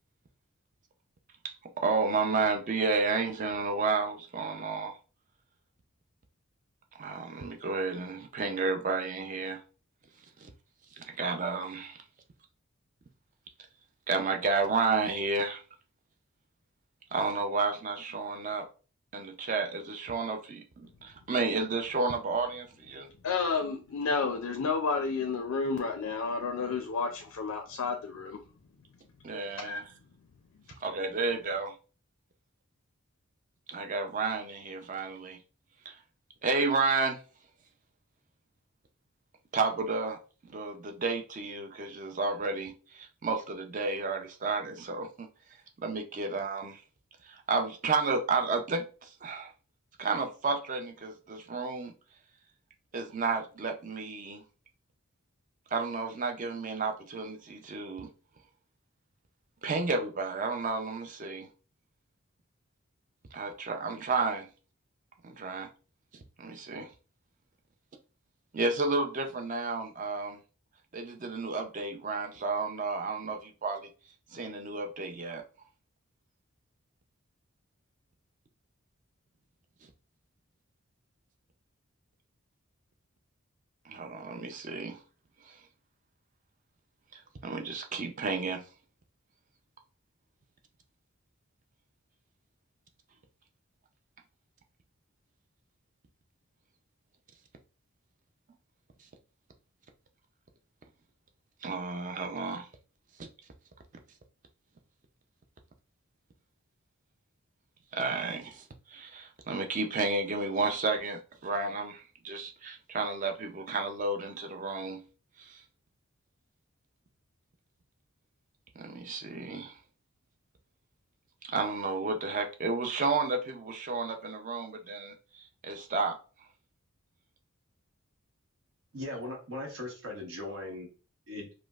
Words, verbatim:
Oh, my man B A, I ain't seen him in a while. What's going on? Um, let me go ahead and ping everybody in here. I got um got my guy Ryan here. I don't know why it's not showing up in the chat. Is it showing up for you? I mean, is this showing up an audience for you? Um, no, there's nobody in the room right now. I don't know who's watching from outside the room. Yeah. Okay, there you go. I got Ryan in here finally. Hey, Ryan. Top of the the, the day to you, because it's already most of the day already started. So let me get um. I was trying to. I, I think it's kind of frustrating because this room is not letting me. I don't know. It's not giving me an opportunity to ping everybody. I don't know. Let me see. I try. I'm trying. I'm trying. Let me see. Yeah, it's a little different now. Um, they just did a new update, Ryan. So I don't know. I don't know if you probably seen the new update yet. Hold on. Let me see. Let me just keep pinging. Uh, hold on. Alright. Let me keep pinging. Give me one second, Ryan. I'm just trying to let people kind of load into the room. Let me see. I don't know what the heck. It was showing that people were showing up in the room, but then it stopped. Yeah, when I, when I first tried to join, it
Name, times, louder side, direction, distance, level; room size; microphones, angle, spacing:
voice 1, 1.4-5.0 6.9-9.6 10.4-10.5 11.0-12.0 14.1-15.6 17.1-18.7 19.1-23.1 29.2-29.9 30.8-31.8 33.7-35.4 35.9-36.0 36.4-37.2 39.5-45.3 45.8-46.8 47.2-49.5 50.0-51.9 52.9-54.4 55.7-58.1 59.6-61.5 63.3-64.5 65.2-65.7 66.1-66.9 68.5-70.4 70.9-73.9 74.3-75.4 83.8-85.0 85.4-85.6 87.1-88.7 101.6-102.7 103.2-103.3 107.9-115.0 115.4-115.6 118.8-119.8 121.4-126.2, right 3 dB, 35° right, 0.4 m, -32 dB
voice 2, 23.2-28.4 29.6-29.8, left 4 dB, 75° left, 0.4 m, -31 dB
voice 3, 128.9-130.9 131.3-131.5, left 1 dB, 75° right, 1.0 m, -39 dB
5.0 x 2.0 x 2.3 m
head